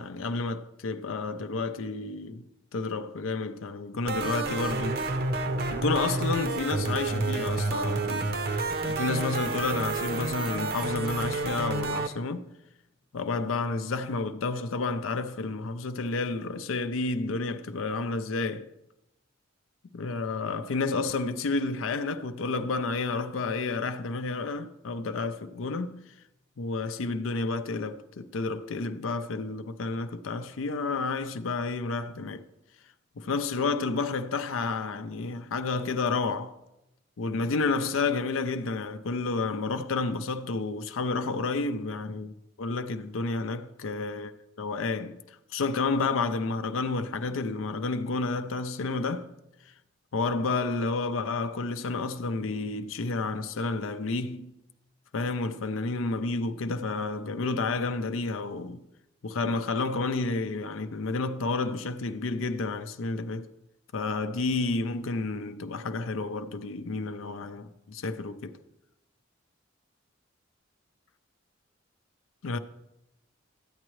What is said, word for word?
يعني قبل ما تبقى دلوقتي تضرب جامد. يعني الجونة دلوقتي برضه، الجونة أصلا في ناس عايشة فيها أصلا على طول. يعني في ناس مثلا تقول أنا هسيب مثلا المحافظة اللي أنا عايش فيها أو العاصمة، وأبعد بقى عن الزحمة والدوشة. طبعا أنت عارف في المحافظات اللي هي الرئيسية دي الدنيا بتبقى عاملة إزاي. آه، في ناس اصلا بتسيب الحياه هناك وتقول لك بقى انا ايه هروح بقى ايه اريح دماغي بقى، افضل قاعد في الجونه واسيب الدنيا بقى تقلب تضرب تقلب بقى في المكان اللي انا كنت عايش فيه، عايش بقى ايه مريح دماغي. وفي نفس الوقت البحر بتاعها يعني حاجه كده روعه، والمدينه نفسها جميله جدا. يعني كل لما رحت انا انبسطت واصحابي راحوا قريب. يعني بقول لك الدنيا هناك آه، روقان. خصوصا كمان بقى بعد المهرجان والحاجات، المهرجان الجونة ده بتاع السينما ده، حوار بقى اللي هو بقى كل سنة أصلا بيتشهر عن السنة اللي قبليه، فاهم؟ والفنانين لما بيجوا كده فبيعملوا دعاية جامدة ليها و... وخلاهم كمان ي- يعني المدينة اتطورت بشكل كبير جدا عن السنين اللي فاتت. فدي ممكن تبقى حاجة حلوة برضه لمين اللي هو يسافر وكده.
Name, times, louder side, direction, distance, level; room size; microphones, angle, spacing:
voice 1, 0.0-2.4 2.7-5.1 5.7-12.5 13.1-18.7 19.9-26.0 26.6-32.4 33.2-36.6 37.2-44.3 44.6-49.3 50.1-54.5 55.1-58.8 59.2-63.5 63.9-68.6 72.4-72.6, left 3 dB, 80° left, 0.5 m, -30 dB
sound 1, 4.1-12.1, right 3 dB, 50° right, 0.7 m, -29 dB
13.5 x 8.7 x 3.1 m
head